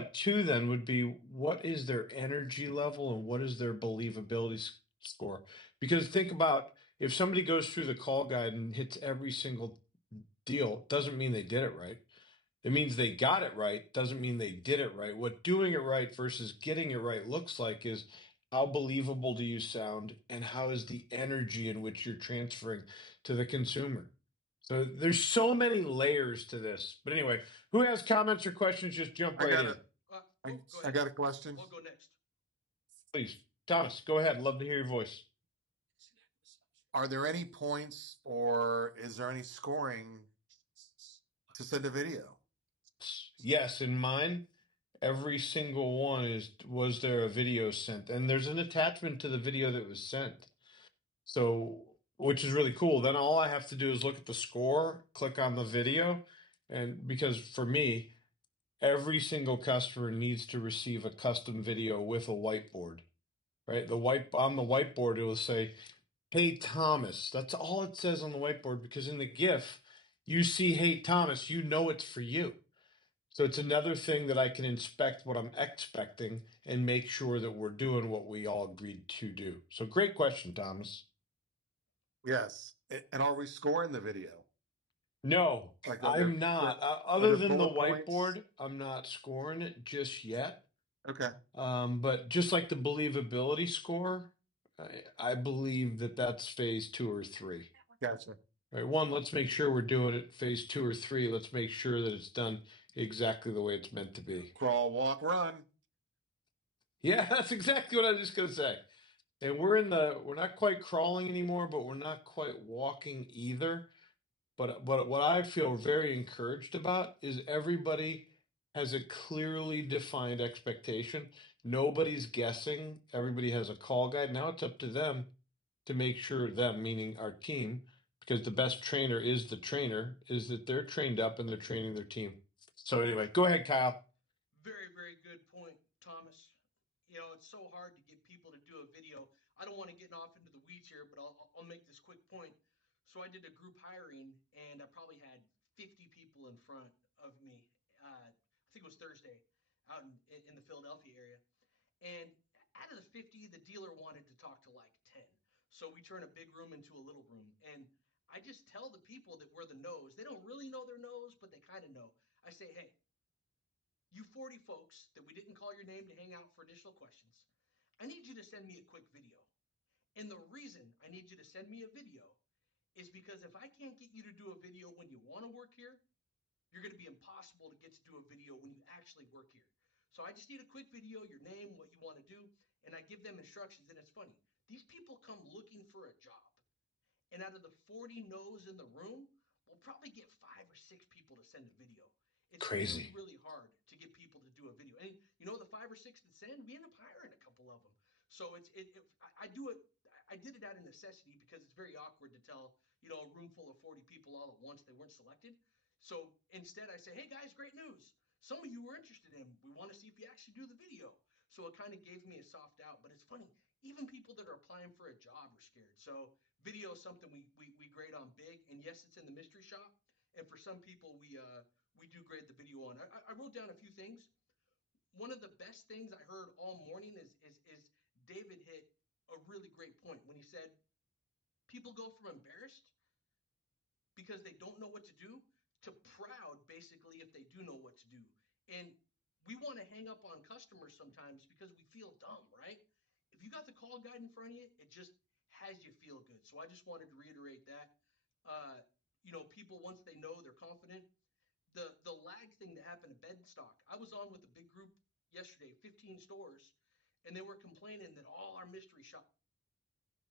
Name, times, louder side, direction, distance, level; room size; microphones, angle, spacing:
voice 1, 0.0-4.8 5.0-6.6 7.0-9.7 10.1-12.0 12.6-24.0 24.7-29.7 33.1-33.4 33.7-35.2 43.0-44.4 45.0-50.3 50.7-50.9 51.3-51.9 52.2-56.4 56.7-58.1 58.8-63.0 63.7-65.9 66.3-70.0 70.3-72.5 73.3-81.0 85.2-85.7 86.0-90.5 91.6-94.2 94.8-97.7 98.7-104.5 107.0-108.8 109.4-113.8 114.6-118.2 118.7-125.2 125.9-127.8 128.3-132.3 132.8-133.9 192.6-193.1, left 2 dB, 25° left, 0.8 m, -33 dB
voice 2, 29.4-29.7 30.4-30.6 30.8-31.6 36.9-40.2 41.0-41.2 41.5-42.3 82.2-84.4 85.8-86.3 86.6-86.7 87.2-88.3 91.0-91.4 98.0-98.3 104.6-105.6, right 3 dB, 60° right, 0.8 m, -34 dB
voice 3, 30.1-30.9 31.6-32.1 134.5-135.8 136.0-136.6 137.1-142.5 143.1-145.5 145.8-146.9 147.2-147.6 147.9-148.3 148.7-149.4 149.8-151.4 152.0-155.4 155.7-157.9 158.3-162.1 162.4-162.9 164.1-167.4 168.0-169.4 170.2-172.3 173.0-176.0 176.7-179.6 180.1-182.5 182.8-184.4 184.7-186.5 187.3-189.3 189.7-192.1 192.5-199.8 200.0-202.7 203.0-205.5 206.0-208.1 208.4-211.2 211.5-213.5 213.8-216.3 216.6-219.9 220.3-221.6 221.9-224.3 225.1-227.9 228.2-228.8 229.3-230.8 231.7-232.8 234.2-235.4 235.8-238.3 238.7-238.9 239.4-242.8 243.3-245.1 245.5-247.9 248.4-248.8 249.2-251.0 251.7-254.9 255.3-256.7 257.2-259.2, left 2 dB, 70° left, 1.9 m, -52 dB
16.5 x 5.9 x 4.0 m
head